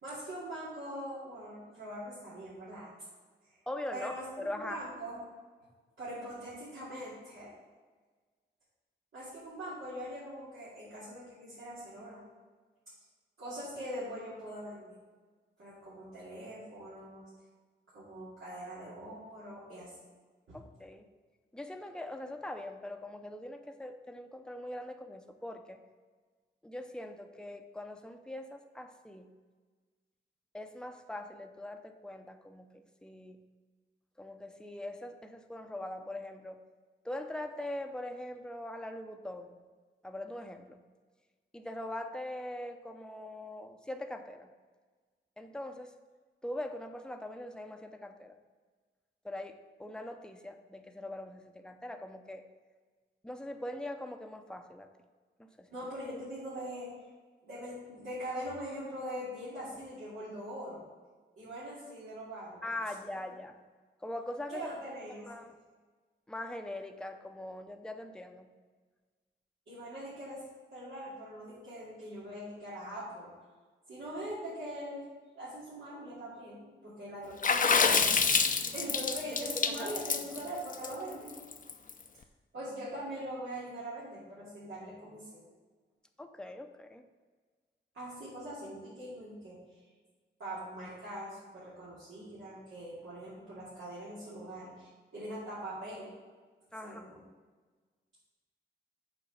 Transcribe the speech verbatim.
Más que un banco, bueno, robar no está bien, ¿verdad? Obvio pero no, más pero un ajá. banco, pero hipotéticamente, más que un banco, yo haría como que, en caso de que quisiera hacer ahora, cosas que después yo puedo vender, pero como teléfonos, como cadena de oro y así. Ok. Yo siento que, o sea, eso está bien, pero como que tú tienes que ser, tener un control muy grande con eso, porque yo siento que cuando son piezas así, es más fácil de tú darte cuenta como que si, como que si esas, esas fueron robadas, por ejemplo. Tú entraste, por ejemplo, a la Louis Vuitton, a ponerte un ejemplo, y te robaste como siete carteras. Entonces, tú ves que una persona está vendiendo esas mismas siete carteras, pero hay una noticia de que se robaron esas siete carteras, como que, no sé si pueden llegar como que más fácil a ti. No sé si. No, pero yo te digo de, de, de cadena, un ejemplo de tiendas así, de que guardo oro, y van así de los barrios. Ah, ya, ya. Como cosas que son más, más genéricas, como, ya, ya te entiendo. Y van a decir que de celular, pero no de que, que yo vea que era Apple. Sino gente que hacen su magia también, porque la de entonces ellos se manejan en su teléfono, lo venden. Pues yo también lo voy a ayudar a vender, pero sin darle comisión. Ok, ok. Así, cosas así, que, que, que para marcas súper reconocidas, que por ejemplo las cadenas en su lugar tienen hasta papel. Ajá.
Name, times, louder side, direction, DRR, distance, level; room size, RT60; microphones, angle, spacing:
voice 1, 0.0-2.9 3.5-3.6 3.9-5.2 6.0-7.5 9.1-12.2 13.4-14.9 15.6-17.3 17.9-19.9 20.5-20.6 55.7-56.9 57.4-60.8 61.4-62.6 64.5-65.3 69.7-70.5 70.7-73.3 73.9-81.3 82.5-85.4 87.9-89.6 90.4-96.1 96.8-97.2, right 1 dB, 90° right, -11 dB, 2.6 m, -42 dB
voice 2, 3.7-4.8 20.5-21.1 21.5-25.8 26.6-29.3 30.5-33.4 34.2-36.6 37.0-39.6 40.0-40.8 41.5-44.5 45.4-45.9 46.4-48.4 49.2-52.4 53.2-54.9 55.6-55.9 62.6-63.6 64.0-64.6 65.2-65.5 66.3-68.5 78.6-78.7 79.7-79.9 86.2-87.0 96.7-97.1, left 1 dB, 5° left, 5 dB, 0.7 m, -42 dB
Water / Splash splatter, 77.4-81.9, left 5 dB, 45° left, 0.6 m, -27 dB
7.0 x 5.0 x 6.4 m, 1.4 s
wide cardioid pair, 95°, 20 cm